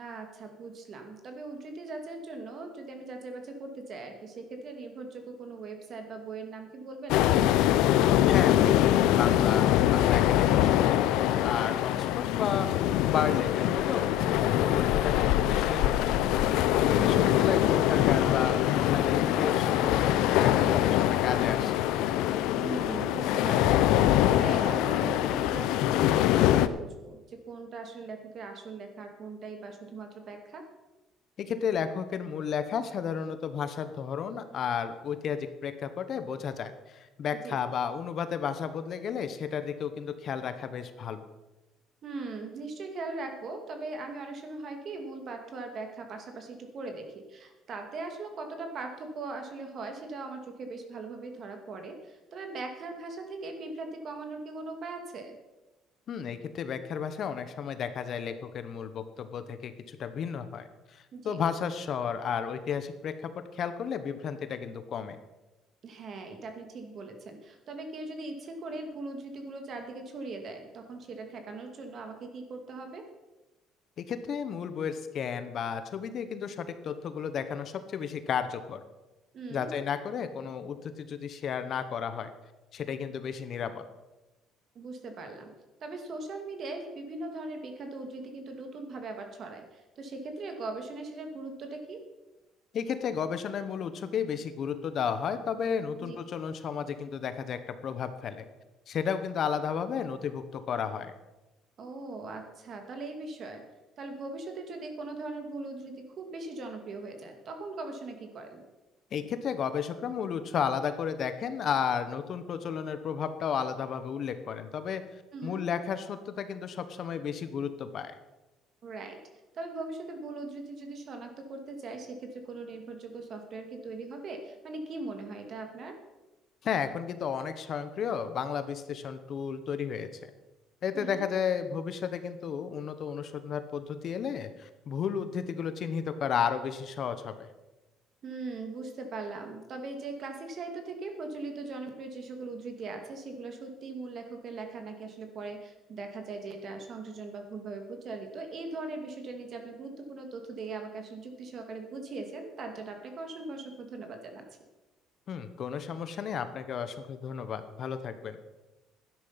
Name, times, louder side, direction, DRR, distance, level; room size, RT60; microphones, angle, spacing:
voice 1, 0.0-7.6 17.0-17.4 22.5-30.6 37.4-37.6 42.0-55.4 61.1-61.4 65.8-73.1 79.3-79.7 84.7-85.5 85.8-92.0 96.0-96.2 101.8-103.6 104.0-108.7 115.3-115.6 118.8-119.2 119.5-126.0 130.9-131.2 138.2-154.4, right 3 dB, 45° right, 5 dB, 2.3 m, -40 dB
sound 1, 7.1-26.7, left 12 dB, 85° left, 0.6 m, -24 dB
voice 2, 8.3-12.7 13.1-16.4 16.9-21.8 31.4-41.2 56.1-65.2 74.0-78.8 79.5-82.3 82.7-83.8 92.7-98.4 98.9-101.1 109.1-115.0 115.4-118.1 126.6-130.1 130.8-137.5 155.3-158.4, left 7 dB, 50° left, 10 dB, 1.0 m, -33 dB
12.5 x 10.0 x 5.8 m, 1.1 s
cardioid pair, 130°, 0 cm